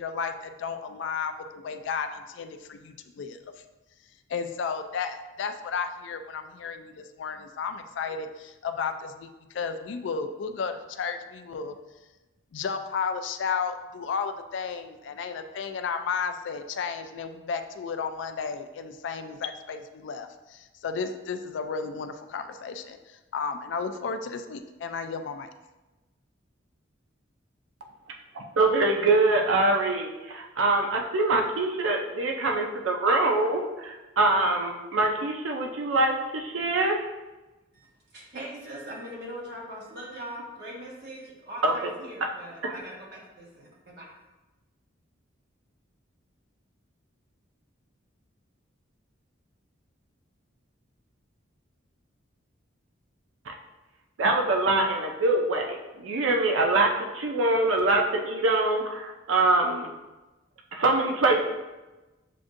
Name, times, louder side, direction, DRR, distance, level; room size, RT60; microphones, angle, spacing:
voice 1, 0.0-3.4 4.3-11.8 12.5-25.5, left 5 dB, 65° left, 8 dB, 0.3 m, -33 dB
voice 2, 28.3-37.1 41.6-41.7 42.6-42.7 53.5-53.6 54.2-59.9 60.7-61.4, right 2 dB, 85° right, 2 dB, 0.5 m, -24 dB
voice 3, 38.1-44.1, equal, 55° right, -4 dB, 1.3 m, -41 dB
7.3 x 2.6 x 2.5 m, 1.1 s
head